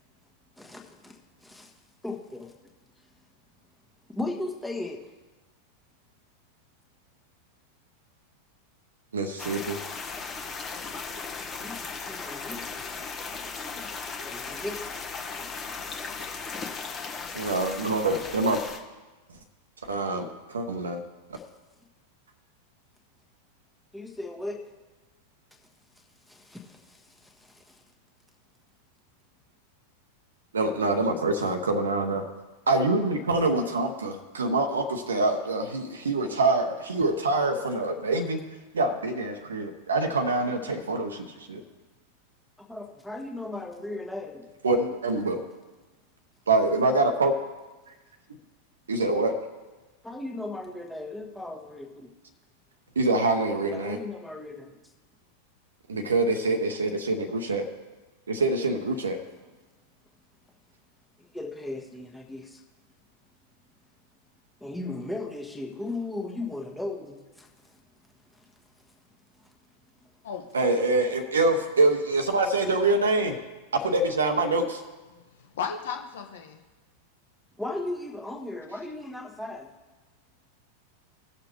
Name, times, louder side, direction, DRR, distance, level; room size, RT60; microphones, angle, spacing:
voice 1, 0.6-1.7 2.0-2.5 4.1-5.0 11.5-12.7 14.2-14.8 21.3-21.5 23.9-24.6 26.3-27.8 41.6-41.7 42.6-44.5 50.0-52.1 53.6-54.7 61.2-62.6 64.6-67.8 77.6-79.7, left 2 dB, 5° left, 1 dB, 1.4 m, -37 dB
voice 2, 9.1-9.8 17.3-18.6 19.8-21.0 30.5-32.2 32.7-38.4 38.7-41.6 44.6-45.4 46.5-47.3 48.9-49.3 53.0-54.0 55.9-57.7 58.3-59.2 70.5-73.4 73.7-74.8, right 2 dB, 70° right, 5 dB, 0.9 m, -25 dB
sound 1, 9.4-18.8, left 5 dB, 25° left, 1.1 m, -37 dB
voice 3, 75.1-76.6, left 7 dB, 60° left, 4 dB, 1.2 m, -35 dB
19.0 x 6.7 x 3.1 m, 1.2 s
figure-of-eight pair, 90°, 0 cm